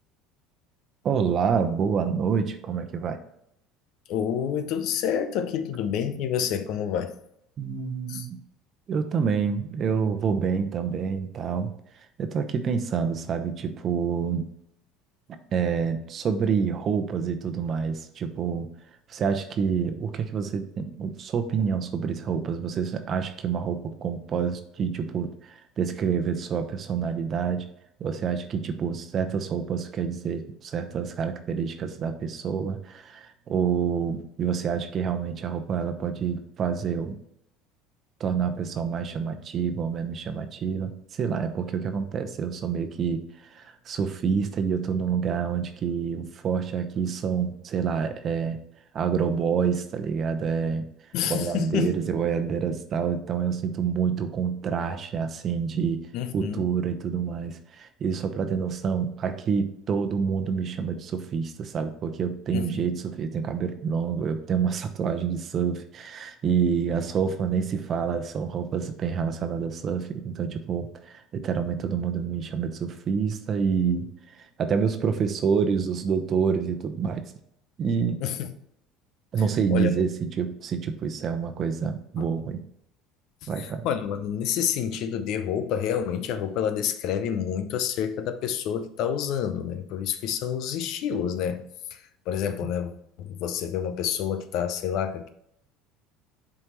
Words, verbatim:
Olá, boa noite, como é que vai? Oi, tudo certo aqui, tudo bem? E você, como vai? Hum, eu também, eu vou bem também e tal. Eu tô aqui pensando, sabe, tipo, é, sobre roupas e tudo mais. Tipo, você acha que, o que é que você tem, sua opinião sobre as roupas? Você acha que uma roupa com- pode, tipo, descrever sua personalidade? Ou você acha que, tipo, certas roupas quer dizer certas características da pessoa? Ou e você acha que realmente a roupa ela pode fazer o- tornar a pessoa mais chamativa ou menos chamativa? Sei lá, é porque o que acontece? Eu sou meio que surfista e eu tô num lugar onde que o forte aqui são, sei lá, é agroboys, tá ligado? É boiadeiros e boiadeiras e tal. Então eu sinto muito contraste assim de Uhum. cultura e tudo mais. E só pra ter noção, aqui todo mundo me chama de surfista, sabe? Porque eu tenho jeito de surfista, eu tenho cabelo longo, eu tenho uma tatuagem de surf. E as roupas nem se fala, são roupas bem relacionadas ao surf. Então, tipo, literalmente todo mundo me chama de surfista e até meus professores, os doutores e tudo mais. E eu não sei Olha, dizer se tipo, se, tipo isso é uma coisa boa ou ruim. Vai, fala. olha, mano, nesse sentido de roupa, realmente a roupa ela descreve muito acerca da pessoa que está usando, né? Por isso que são os estilos, né? Por exemplo, né? Você vê uma pessoa que está, sei lá,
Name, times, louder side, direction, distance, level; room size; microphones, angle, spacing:
voice 1, 1.0-3.2 7.6-8.4 8.9-11.7 12.2-14.5 15.5-18.7 19.1-27.7 28.0-37.2 38.2-48.6 48.9-50.8 51.3-56.0 56.3-74.1 74.4-77.2 77.8-78.2 79.3-82.6 83.5-83.9, right 6 dB, 45° right, 0.8 m, -27 dB
voice 2, 4.1-7.1 8.1-8.3 51.1-51.9 56.1-56.7 62.5-62.8 78.2-78.5 79.7-79.9 82.2-82.3 83.6-91.6 92.3-95.3, left 8 dB, 60° left, 0.6 m, -28 dB
7.7 x 4.4 x 3.0 m
hypercardioid pair, 70°, 0 cm